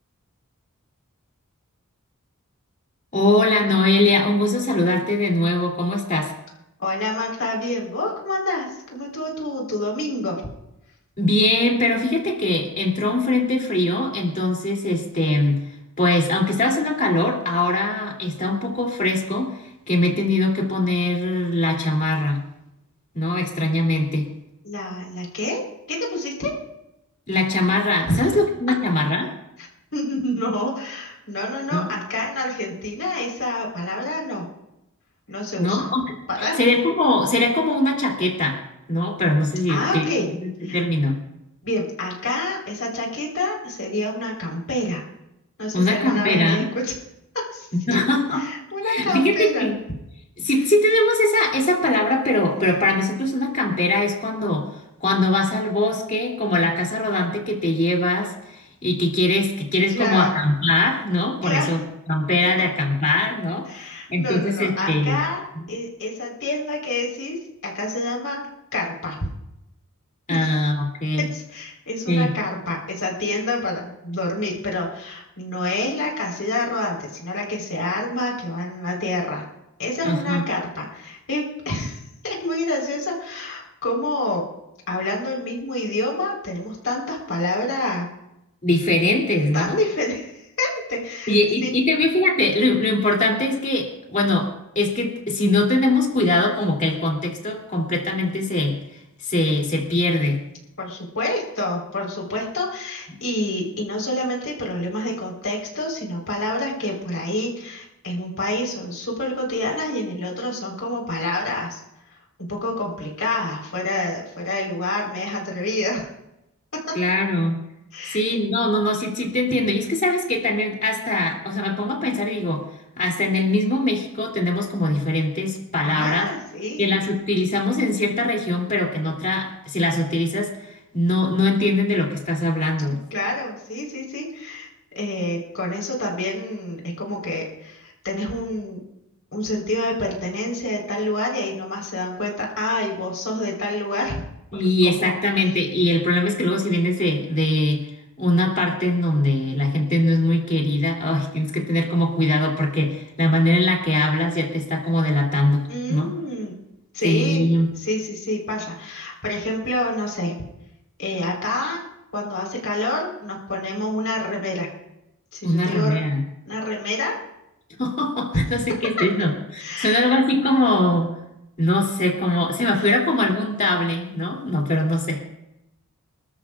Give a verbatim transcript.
Hola Noelia, un gusto saludarte de nuevo. ¿Cómo estás? Olha, Marta, bien, ¿vos cómo andás? ¿Cómo estuvo tu, tu domingo? Bien, pero fíjate que entró un frente frío, entonces, este, pues, aunque estaba haciendo calor, ahora está un poco fresco que me he tenido que poner la chamarra, ¿no? Extrañamente. ¿La, la qué? ¿Qué te pusiste? La chamarra, ¿sabes lo que es una chamarra? No, no, no, no. ¿No? Acá en Argentina esa palabra no, no se ¿No? usa. ¿Para? Sería como, sería como una chaqueta, ¿no? Pero no sé si Ah, ok. utilizas este término. Bien, acá esa chaqueta sería una campera. No sé si Una alguna vez campera. la escuchado. Sí, una Fíjate campera. que sí, sí tenemos esa, esa palabra, pero, pero para nosotros una campera es cuando, cuando vas al bosque, como la casa rodante que te llevas y que quieres, que quieres como Claro, acampar, ¿no? Por claro. eso, campera de acampar, ¿no? No, no, Entonces, no. este, Acá, e- esa tienda que decís, acá se llama carpa. ah, ok, Es, es una sí. carpa, esa tienda para dormir, pero no es la casilla rodante, sino la que se arma, que va en la tierra. Esa es una Ajá. carpa. Es, es muy gracioso como hablando el mismo idioma tenemos tantas palabras Diferentes, tan ¿no? diferentes. Y, y, y Sí, también fíjate, lo, lo importante es que, bueno, es que si no tenemos cuidado, como que el contexto completamente se, se, se pierde. por supuesto, por supuesto. Y, y no solamente problemas de contexto, sino palabras que por ahí en un país son súper cotidianas y en el otro son como palabras un poco complicadas, fuera, fuera de lugar, medias atrevidas. Claro, sí, no, no, no, sí, sí te entiendo. Y es que sabes que también hasta, o sea, me pongo a pensar y digo, hasta en el mismo México tenemos como diferentes palabras Ah, que sí, las utilizamos en cierta región, pero que en otra, si las utilizas, no, no entienden de lo que estás hablando. claro, sí, sí, sí. Eh, con eso también es como que tenés un, un sentido de pertenencia de tal lugar y ahí nomás se dan cuenta, ay, vos sos de tal lugar, Y como, exactamente, y el problema es que luego si vienes de, de una parte en donde la gente no es muy querida, ay, tienes que tener como cuidado porque la manera en la que hablas ya te está como delatando, ¿no? mm, sí, Sí, sí, sí, sí, pasa. Por ejemplo, no sé, eh, acá cuando hace calor nos ponemos una remera. Si yo una te digo remera. una remera, No sé qué es eso. Suena algo así como, no sé, como, se me fuera como algún tablet, ¿no? No, pero no sé.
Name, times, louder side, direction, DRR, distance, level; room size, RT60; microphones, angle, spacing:
voice 1, 3.1-6.3 11.2-15.7 16.0-19.6 19.9-22.4 23.1-24.3 27.3-29.3 31.7-31.8 35.6-36.2 36.6-38.6 38.9-41.2 45.7-46.7 47.7-48.4 48.8-49.8 50.4-54.7 55.0-65.2 65.5-65.7 70.3-71.3 72.1-72.3 80.0-80.4 88.6-89.8 91.3-94.5 94.7-98.8 99.2-100.4 116.9-117.6 118.1-122.6 123.0-126.3 126.8-130.5 130.9-133.0 144.5-147.8 148.2-156.1 157.0-157.8 165.4-166.2 167.8-171.1 171.6-175.2, left 2 dB, 40° left, 0 dB, 3.0 m, -21 dB
voice 2, 6.8-10.4 24.6-25.6 25.9-26.5 28.1-28.2 29.6-34.5 35.3-35.9 36.3-36.6 39.7-40.3 40.6-40.8 41.6-45.0 45.6-46.9 47.5-48.0 48.4-49.7 59.9-60.3 61.4-61.8 63.7-65.4 65.7-67.4 67.6-69.1 70.3-70.4 71.3-79.4 79.8-84.4 84.9-88.1 89.5-91.7 100.8-111.8 112.5-116.1 117.9-118.2 125.8-126.9 133.1-134.7 134.9-138.8 139.3-144.2 144.6-145.2 155.7-156.6 156.9-157.5 157.8-160.3 161.0-161.8 162.1-164.7 165.3-166.0 166.5-167.1 169.6-170.0, left 2 dB, 65° left, -1 dB, 4.2 m, -27 dB
27.5 x 13.0 x 2.5 m, 0.85 s
head